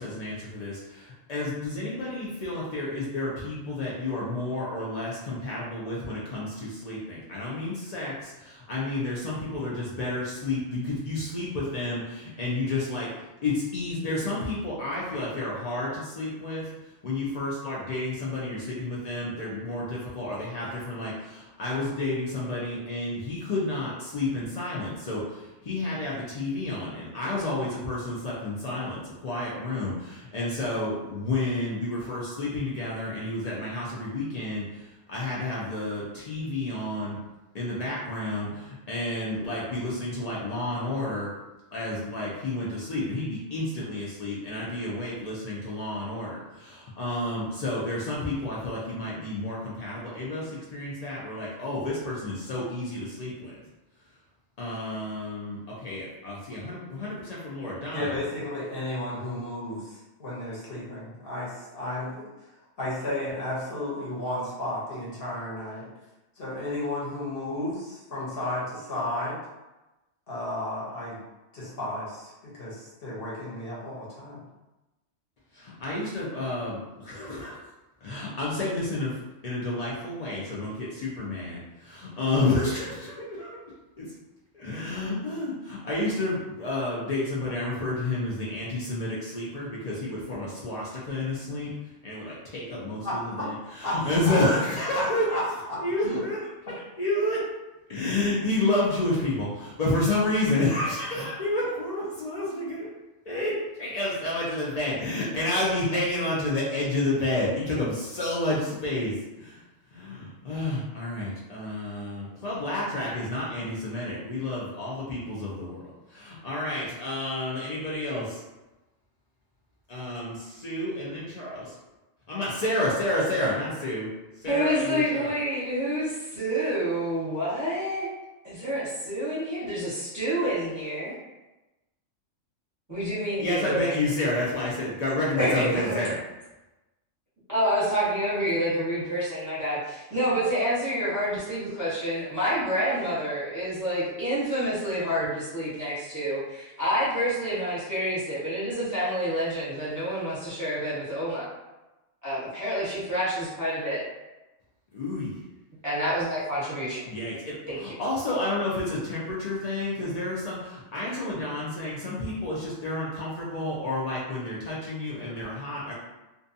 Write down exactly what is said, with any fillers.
as an answer for this. As, does anybody feel like there is there are people that you are more or less compatible with when it comes to sleeping? I don't mean sex. I mean there's some people that are just better sleep. You could you sleep with them and you just like it's easy. There's some people I feel like they're hard to sleep with. When you first start dating somebody, you're sleeping with them, they're more difficult, or they have different, like, I was dating somebody and he could not sleep in silence, so he had to have the T V on, and I was always the person who slept in silence, a quiet room, and so when we were first sleeping together and he was at my house every weekend, I had to have the T V on in the background and, like, be listening to, like, Law and Order as, like, he went to sleep, and he'd be instantly asleep, and I'd be awake listening to Law and Order. Um, so there are some people I feel like you might be more compatible. Anybody else experience that? We're like, oh, this person is so easy to sleep with. Um, okay, I'll see, one hundred percent from Laura. Don. Yeah, basically anyone who moves when they're sleeping. I, I, I stay in absolutely one spot the entire night. So anyone who moves from side to side, uh, I despise because they're waking me up all the time. I used to, uh, I'm saying this in a, in a delightful way, so don't get Superman. Um, it's, I used to uh, date somebody, I referred to him as the anti-Semitic sleeper because he would form a swastika in his sleep and would like take up most of the day. And so, he, would, he, would, he loved Jewish people, but for some reason, he would form a swastika and take up so much of the day. And I would be hanging onto the edge of the bed. He took up so much space. Uh, all right. Uh, Club Laugh Track is not anti-Semitic. We love all the peoples of the world. All right. Um, anybody else? Um, Sue and then Charles. I'm not Sarah. Sarah. Sarah. Not Sue. Sarah. I was like, wait, who's Sue? What? Is there a Sue in here? There's a stew in here. We do mean. Yes, I think you, Sarah. That's why I said, go recognize something, Sarah. Oh, I was talking over you like a rude person. My bad. No, but to answer your hard to sleep question, my grandmother is like infamously hard to sleep next to. I personally have not experienced it, but it is a family legend that no one wants to share a bed with Oma. Um, apparently, she thrashes quite a bit. Ooh. And that was my contribution. Yikes. It, Thank you. Also, I don't know if it's a temperature thing, because there are some. I answer what Don's saying. Some people, it's just they're uncomfortable, or like when they're touching you and they're hot.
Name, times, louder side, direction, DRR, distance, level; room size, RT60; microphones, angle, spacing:
voice 1, 0.0-13.1 13.4-16.7 17.0-37.2 37.5-41.3 41.7-53.6 54.6-58.2 75.5-77.6 78.0-79.1 79.4-83.5 84.0-84.1 84.5-91.7 92.0-95.2 95.8-96.4 97.0-97.4 97.9-102.9 103.3-109.6 109.9-115.8 116.1-118.4 119.9-121.7 122.3-124.1 124.4-125.3 133.4-136.1 154.9-155.4 157.0-165.9, left 2 dB, 75° left, -6 dB, 0.3 m, -30 dB
voice 2, 57.9-62.3 62.8-65.9 66.4-69.4 70.3-71.2 71.5-74.4 93.0-93.5 93.8-94.6 94.9-95.4 95.7-96.2, left 1 dB, 50° left, -7 dB, 0.9 m, -33 dB
voice 3, 124.4-128.1 128.4-131.1 132.9-134.0 135.3-136.1 137.5-151.5 152.2-154.1 155.8-157.1 157.7-158.0, equal, 15° right, -11 dB, 0.9 m, -28 dB
2.5 x 2.3 x 2.6 m, 1.0 s
omnidirectional pair, 1.3 m